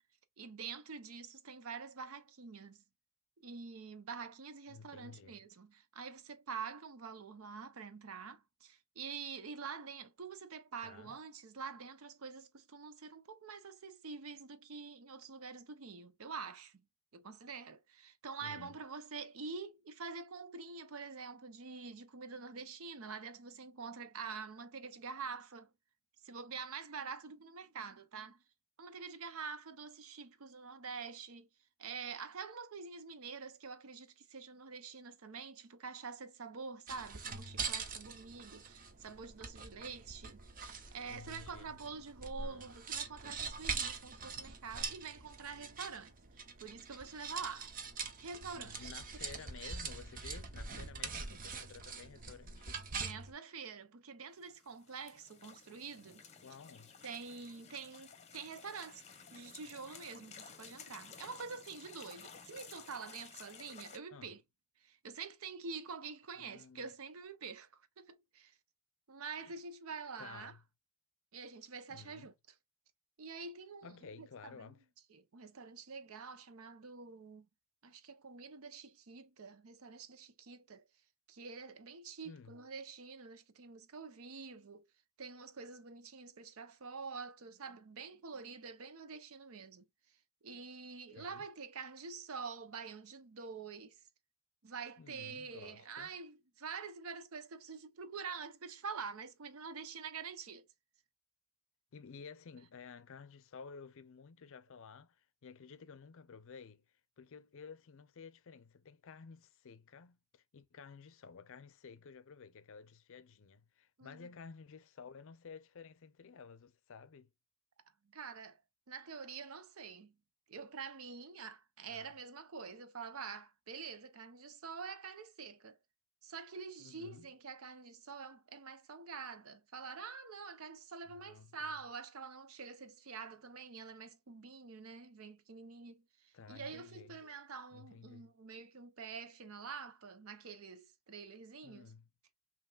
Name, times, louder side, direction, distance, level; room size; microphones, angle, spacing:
voice 1, 0.4-2.8 3.4-16.8 17.1-25.7 26.2-28.4 28.8-31.5 31.8-47.8 48.2-48.8 53.0-56.2 57.0-59.0 59.3-64.4 64.8-68.6 69.1-70.5 71.3-72.3 73.2-74.7 75.1-77.5 77.8-80.9 81.3-84.9 85.2-89.8 90.4-94.0 94.6-100.7 114.0-114.3 118.0-118.6 118.9-120.2 120.5-125.8 126.2-141.9, right 5 dB, 70° right, 0.6 m, -47 dB
voice 2, 4.7-5.4 10.8-11.2 18.4-18.8 41.1-41.7 42.4-42.7 48.5-52.9 56.4-56.9 64.1-64.4 66.3-66.9 69.4-69.5 70.2-70.6 71.9-72.3 73.8-74.8 82.2-82.6 91.1-91.5 95.0-96.1 101.9-106.8 107.2-117.3 121.9-122.1 126.8-127.3 131.1-131.7 136.3-137.2 137.7-138.3 141.6-142.1, left 5 dB, 60° left, 0.5 m, -53 dB
sound 1, 36.9-53.3, right 5 dB, 40° right, 0.7 m, -43 dB
sound 2, 54.4-64.0, left 6 dB, 30° left, 0.8 m, -55 dB
5.2 x 2.9 x 2.4 m
head